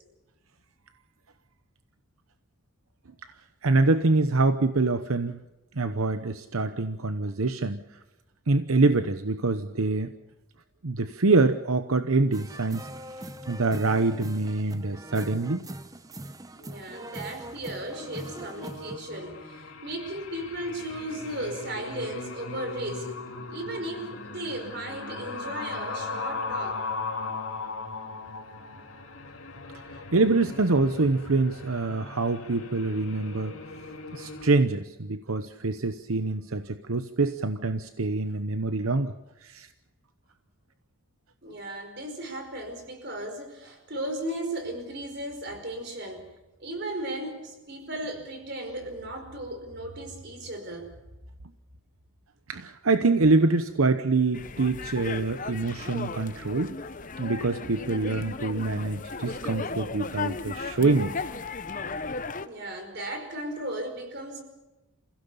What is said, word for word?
Another thing is how people often avoid starting conversation in elevators because they they fear awkward ending signs the ride may end suddenly. And that fear shapes communication, making people choose uh, silence over risk, even if they might enjoy a short talk. Elevators can also influence uh, how people remember strangers because faces seen in such a close space sometimes stay in the memory longer. Yeah, this happens because closeness increases attention, even when people pretend not to notice each other. I think elevators quietly teach uh, emotion control because people learn to manage discomfort without uh, showing it. Yeah, that control becomes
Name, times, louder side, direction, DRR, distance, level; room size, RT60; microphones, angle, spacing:
voice 1, 3.6-5.4 5.8-7.8 8.5-10.1 10.8-12.9 13.5-15.7 30.1-33.6 34.1-39.1 39.4-39.7 52.5-56.7 57.2-61.1, right 3 dB, 85° right, 10 dB, 0.9 m, -25 dB
sound 1, 12.3-19.0, right 1 dB, 15° right, 0.8 m, -42 dB
voice 2, 16.6-23.1 23.5-26.8 41.4-46.3 46.6-50.9 62.4-64.4, right 1 dB, 50° right, 6 dB, 4.9 m, -36 dB
sound 2, 17.9-34.5, left 3 dB, 70° left, 2.7 m, -38 dB
sound 3, 54.3-62.5, left 4 dB, 40° left, 0.9 m, -35 dB
27.5 x 16.0 x 7.1 m, 1.0 s
head